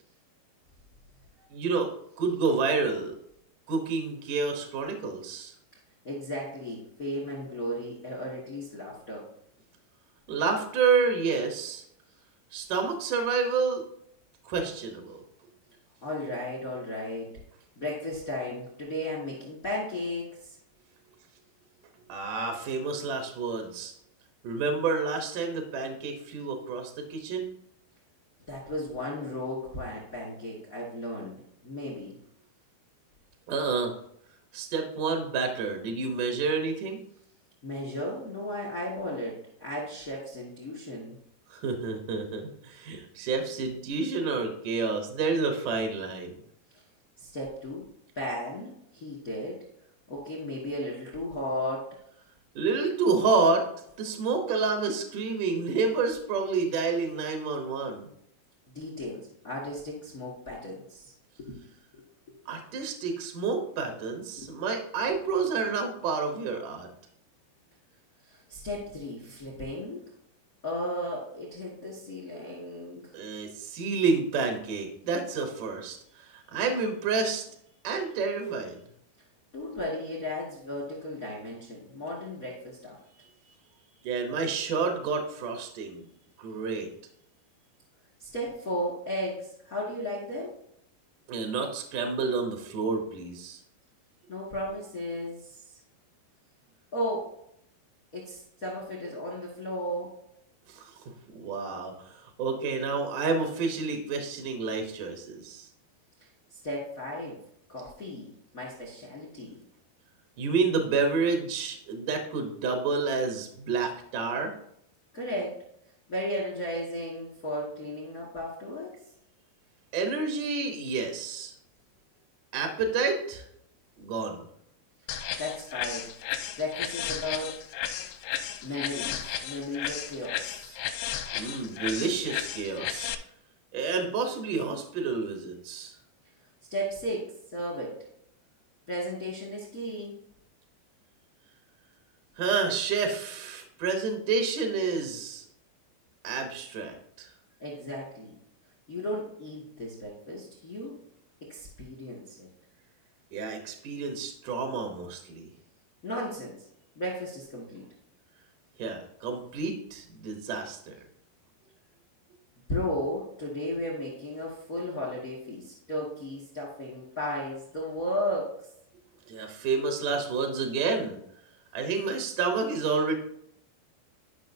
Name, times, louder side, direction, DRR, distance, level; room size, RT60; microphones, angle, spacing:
voice 1, 1.5-1.9 2.2-3.2 3.7-5.5 10.3-11.8 12.5-13.8 14.5-15.2 22.1-23.9 24.4-27.5 33.5-33.9 34.5-37.0 41.5-46.3 52.6-53.7 54.0-58.1 62.5-66.9 73.1-77.4 77.8-78.8 83.2-83.5 84.0-86.1 86.4-86.9 91.3-93.6 100.7-105.7 110.4-114.5 119.9-121.5 122.5-123.4 124.0-124.5 131.3-133.1 133.7-135.9 142.4-145.4 146.2-147.3 153.3-155.5 158.8-161.0 169.3-171.2 171.7-173.1, right 4 dB, 75° right, 5 dB, 1.9 m, -29 dB
voice 2, 6.0-9.2 16.0-17.3 17.8-20.5 28.5-31.4 31.6-32.2 37.6-41.1 47.2-47.9 48.1-49.6 50.1-51.9 58.7-61.1 61.4-61.5 61.9-62.0 64.4-64.5 68.2-70.0 70.6-73.2 79.5-83.0 88.2-90.5 94.3-95.7 96.9-97.3 98.1-100.2 106.2-107.4 107.7-109.6 115.1-115.6 116.1-119.0 125.4-126.1 126.6-127.5 128.6-130.8 136.7-138.0 138.9-140.2 147.6-148.4 148.9-150.9 151.5-152.5 156.0-156.6 156.9-157.8 162.7-168.6, left 1 dB, 70° left, -3 dB, 0.8 m, -35 dB
sound 1, 125.1-133.1, left 10 dB, 85° left, 3.0 m, -34 dB
12.5 x 5.6 x 2.7 m, 0.72 s
omnidirectional pair, 5.1 m